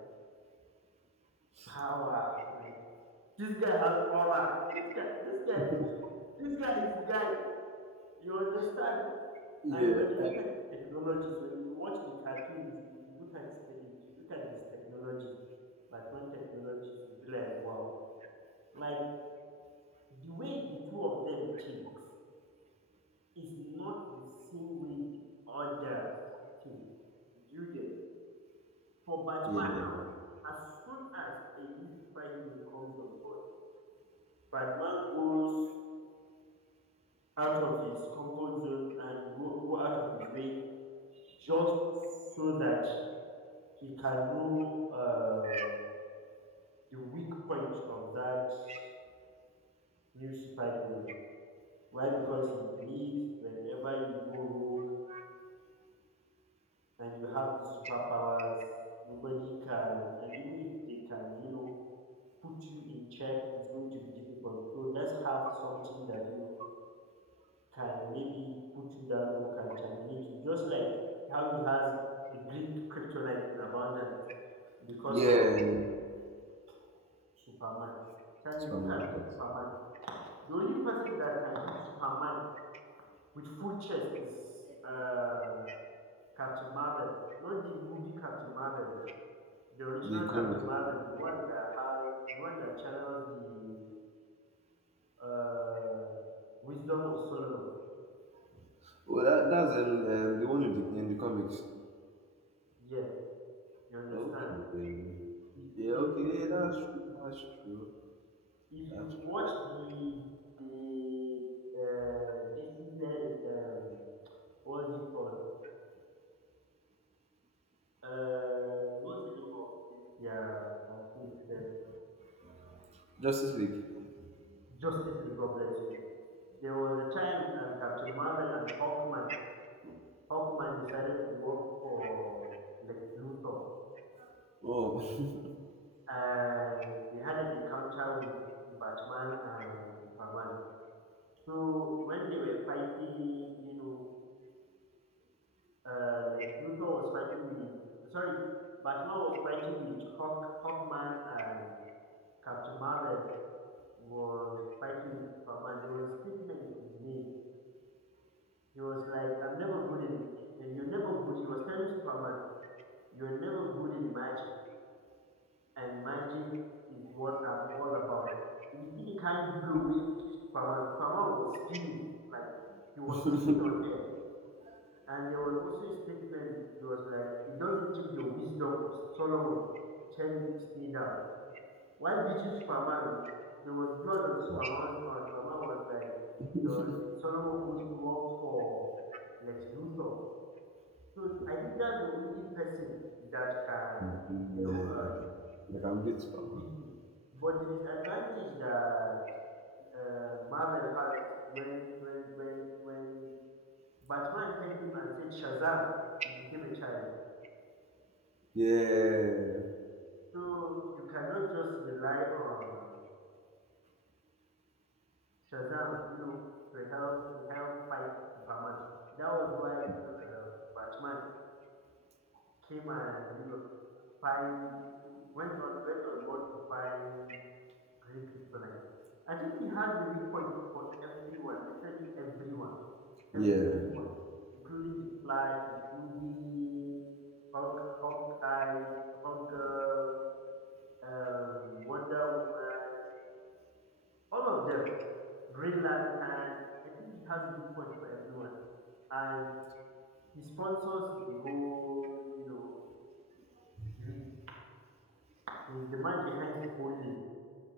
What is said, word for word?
Power. This guy has power. This guy, this guy, this guy is the guy. You understand? Yeah. And when you look at the technologies, when you watch the cartoons, look at this, look at this technology, like one technology is like wow. Like the way the two of them think is not the same way the other think. You get for Batman. Yeah. As soon as a new fighting comes on board, Batman goes out of his comfort zone and go, go out of his way just so that he can know uh, the weak point of that new superhero. Why? Because he believes whenever you go rogue and you have the superpowers, nobody can, and even if they can, you know, put you in check, it's going to be difficult. So let's have something that you know, can maybe put you down or can terminate you. Just like how he has the Greek kryptonite in abundance because yeah. of Superman. Can you look at Superman? The only person that can use Superman with full chest is uh, Captain Marvel, not the movie Captain Marvel, the original Captain Marvel, the one that has, the one that channels the uh, wisdom of Solomon. Well, that, that's um, uh, the one in the, in the comics. Yeah, you understand? Okay. Yeah, okay, yeah, that's true. That's true. If that's you true. watch the the uh, this is the uh, what is it called? Uh, what's it called? Yeah, I think that Justice League. Justice League of Blessing. There was a time uh, Captain Marvel and Hawkman, Hawkman decided to work for Lex Luthor. Oh. And they had an encounter with Batman and Superman. So when they were fighting, you know, uh, Lex Luthor was fighting with, sorry, Batman was fighting with Hawk, Hawkman and Captain Marvel was fighting with Superman. There was a statement he made. He was like, I'm never good in, and you're never good. He was telling Superman, you're never good in magic. And magic is what I'm all about. If he can't do it, Superman, Superman was spinning, like he was sitting on there. And there was also a statement, he was like, it doesn't take the wisdom of Solomon telling you to stay down. Why did you Superman? There was blood on Superman, and Superman was like, was, Solomon couldn't work for Lex Luthor. So I think that's the only person that can, you know, uh, they can beat Superman. But the disadvantage that uh, Marvel has when, when, when, when Batman came in and said Shazam, he became a child. Yeah. So you cannot just rely on Shazam, you know, to help, to help fight Superman. That was why uh, Batman came and, you know, find, went on, went on board to find Green Kryptonite. I think he had the weak point for everyone, especially everyone. Yeah. Everyone, including the Flash, including Hawk, Hawkeye, Hawkgirl, um, Wonder Woman, all of them. Green Lantern, I think he has a good point for everyone. And he sponsors the whole, you know, league. He's the man behind the whole league.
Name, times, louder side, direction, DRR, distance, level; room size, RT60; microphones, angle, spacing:
voice 1, 1.7-2.7 3.4-5.9 6.4-7.3 8.2-9.1 9.7-10.4 10.8-11.9 12.2-14.6 14.9-15.3 15.9-16.8 17.2-17.8 18.7-19.0 20.1-21.8 23.4-24.2 24.5-25.0 25.5-26.1 26.6-26.8 27.5-27.9 29.1-30.0 30.4-30.6 30.9-31.3 31.6-33.4 34.5-35.5 37.4-40.5 41.4-41.7 42.4-43.0 43.8-45.7 46.9-48.9 50.1-51.0 51.9-54.8 57.0-58.5 59.0-61.7 62.4-64.1 64.4-66.5 67.7-70.9 71.3-71.9 72.3-74.1 74.8-75.5 77.6-77.9 78.4-79.1 79.4-79.7 80.0-82.4 83.3-84.3 84.8-85.7 86.4-87.1 87.4-89.0 89.7-94.0 95.2-96.2 96.6-97.6 102.8-103.1 103.9-104.5 105.6-106.7 108.7-110.2 110.6-111.4 111.7-114.0 114.6-115.3 118.0-121.6 124.7-125.9 126.6-129.3 130.3-132.5 132.8-133.6 136.1-138.3 138.7-139.9 140.2-140.5 141.5-144.0 145.8-147.7 148.1-148.3 148.8-150.3 150.6-151.7 152.4-153.2 154.0-155.2 155.5-157.2 158.7-162.4 163.1-164.5 165.8-166.5 166.9-168.2 168.7-170.1 170.5-172.0 172.3-172.4 173.0-174.0 175.1-178.8 179.1-179.6 180.1-180.4 180.7-181.1 182.0-183.2 183.6-186.1 186.6-186.9 187.2-188.9 189.4-190.1 191.2-194.2 194.5-195.2 196.6-196.7 197.3-199.2 199.9-203.3 204.0-205.8 206.5-207.1 210.3-212.9 215.5-216.4 216.7-218.1 218.5-218.7 219.1-220.5 220.7-221.2 222.6-223.6 224.2-226.4 226.7-227.3 228.1-228.2 228.5-228.7 229.3-230.5 230.7-232.7 233.3-234.0 234.6-237.1 237.5-238.1 238.4-238.9 239.2-240.1 241.0-243.0 244.3-244.8 245.5-246.5 247.0-248.5 249.1-249.5 250.3-252.8 254.0-254.3 255.7-257.1, equal, 90° right, -2 dB, 1.7 m, -37 dB
voice 2, 9.6-10.4 29.5-30.0 45.4-45.7 48.7-48.8 55.1-55.2 75.1-75.8 78.7-79.2 84.7-84.8 89.0-89.1 90.0-90.6 98.8-101.6 104.1-105.1 105.8-106.7 107.1-107.9 108.9-109.1 109.4-109.5 122.4-122.8 123.2-123.8 129.8-130.0 134.2-134.3 134.6-135.5 160.7-160.8 173.1-173.8 174.7-174.8 184.5-184.7 186.4-187.0 191.4-191.5 194.0-195.1 195.7-196.6 208.5-209.7 233.3-233.9 253.8-254.2, right 1 dB, 30° right, 5 dB, 0.7 m, -33 dB
13.5 x 7.8 x 3.2 m, 2.2 s
head